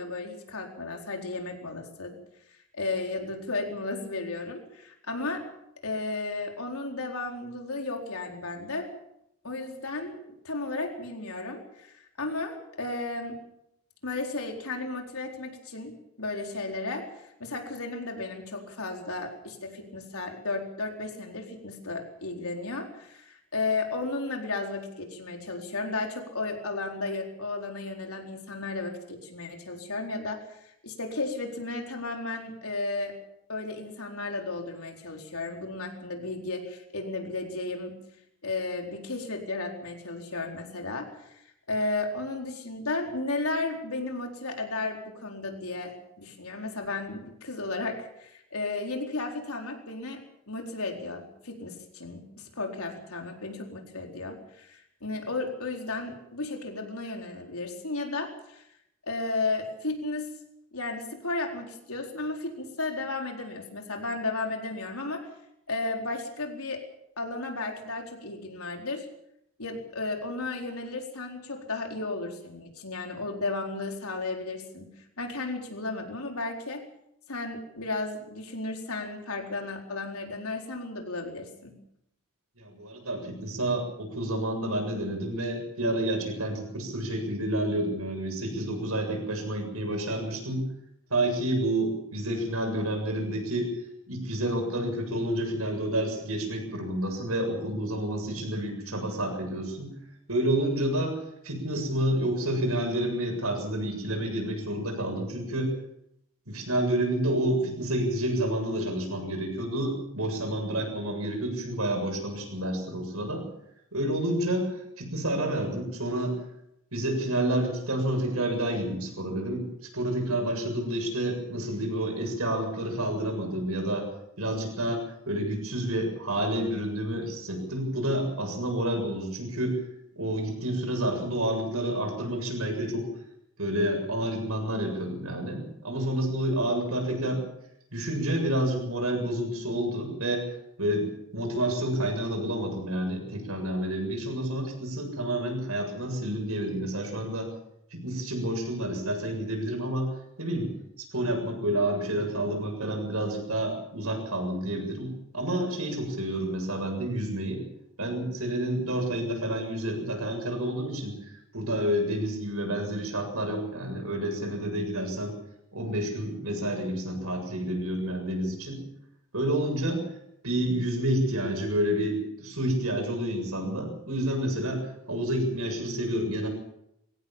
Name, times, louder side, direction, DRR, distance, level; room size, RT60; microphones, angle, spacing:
voice 1, 0.0-2.2 2.7-5.5 5.8-8.9 9.4-13.4 14.0-33.2 33.5-38.0 38.4-58.6 59.0-60.3 60.7-65.3 65.7-66.8 67.2-69.1 69.6-74.9 75.2-76.9 77.3-81.7, left 3 dB, 90° left, 3 dB, 4.4 m, -34 dB
voice 2, 82.6-90.7 91.1-93.7 94.1-99.9 100.3-105.7 106.5-113.4 113.9-116.4 116.9-124.1 124.4-129.8 130.2-133.1 133.6-137.4 137.9-140.5 140.8-147.5 147.9-150.1 150.4-157.6 158.0-165.3 165.7-168.8 169.3-170.0 170.4-176.5, right 1 dB, 85° right, 3 dB, 7.7 m, -29 dB
23.0 x 17.0 x 7.4 m, 0.78 s
head